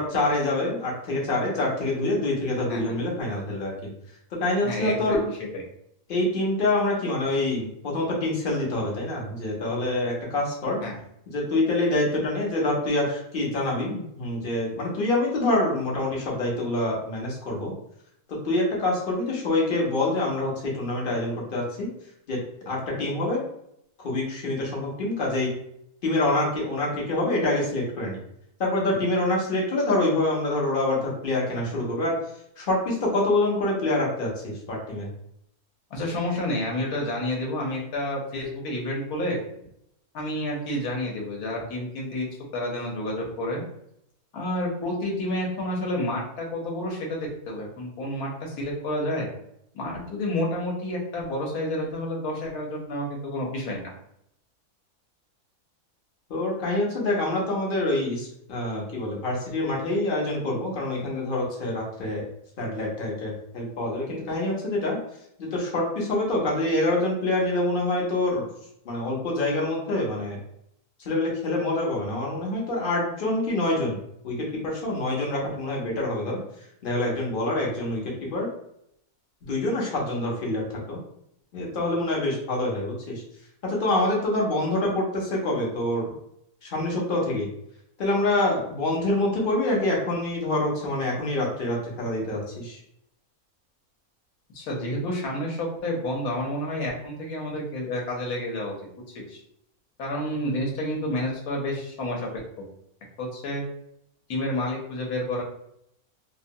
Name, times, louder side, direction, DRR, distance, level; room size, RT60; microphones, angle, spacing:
voice 1, 0.0-3.9 4.3-5.2 6.1-10.8 11.3-17.7 18.3-21.9 22.3-22.4 22.7-23.4 24.0-25.5 26.0-28.2 28.6-32.1 32.6-35.1 56.3-62.2 62.6-65.0 65.4-68.4 68.8-70.4 71.0-74.0 74.2-74.4 74.6-76.4 76.8-78.5 79.4-81.0 81.5-83.2 83.6-86.1 86.6-87.5 88.0-92.8, left 2 dB, 50° left, -3 dB, 0.7 m, -26 dB
voice 2, 4.6-5.2 5.5-5.6 10.8-10.9 35.9-39.4 40.1-42.3 42.5-43.6 44.3-49.3 49.7-53.9 94.5-98.7 99.1-99.4 100.0-102.3 102.6-102.7 103.2-103.7 104.3-105.4, left 1 dB, 75° left, -1 dB, 1.2 m, -29 dB
2.9 x 2.1 x 2.6 m, 0.75 s
omnidirectional pair, 1.6 m